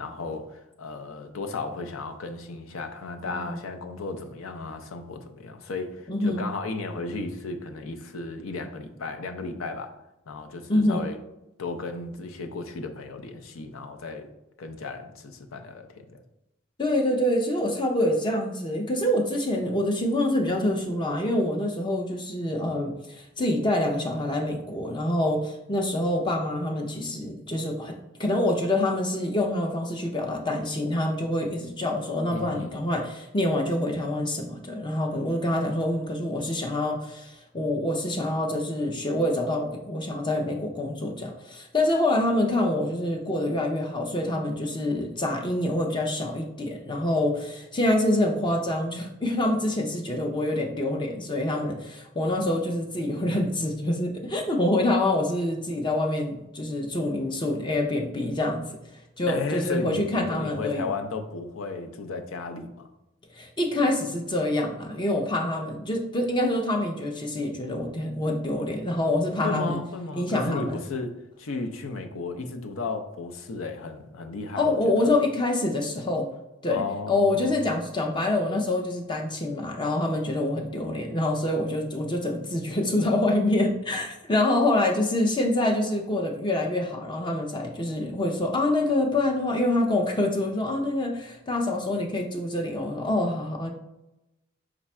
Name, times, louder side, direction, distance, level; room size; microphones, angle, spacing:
voice 1, 0.0-10.0 10.3-11.2 11.6-14.3 14.6-16.2 32.3-32.7 59.3-62.9 69.4-75.1 76.7-77.7, left 3 dB, 85° left, 0.6 m, -34 dB
voice 2, 3.3-3.6 6.1-6.4 10.7-11.0 16.8-27.9 28.2-58.6 59.2-60.8 63.3-69.8 70.2-70.8 74.6-76.3 76.6-93.7, left 1 dB, 25° left, 0.6 m, -26 dB
5.0 x 2.3 x 4.2 m
head